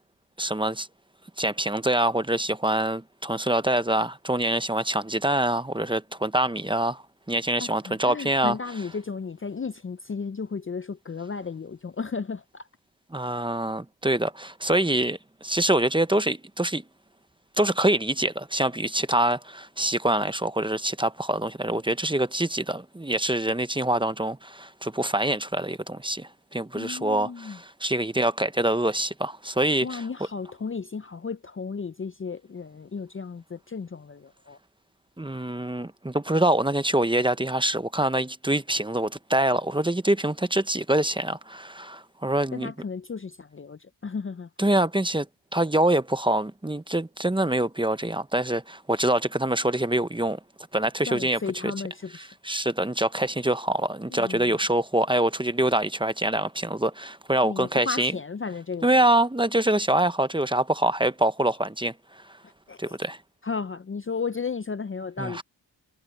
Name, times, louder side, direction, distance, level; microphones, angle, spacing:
voice 1, 0.4-0.9 1.4-8.6 13.1-16.8 17.6-30.0 35.2-42.7 44.6-45.3 45.5-50.4 50.7-51.4 52.2-58.1 58.8-62.2 62.8-63.2 65.2-65.4, right 1 dB, 10° right, 0.9 m, -25 dB
voice 2, 7.6-12.7 26.7-27.6 29.8-34.6 42.5-44.7 51.1-52.3 54.1-54.6 57.4-58.9 62.4-63.0 63.4-65.4, left 5 dB, 30° left, 0.6 m, -34 dB
cardioid pair, 70°, 42 cm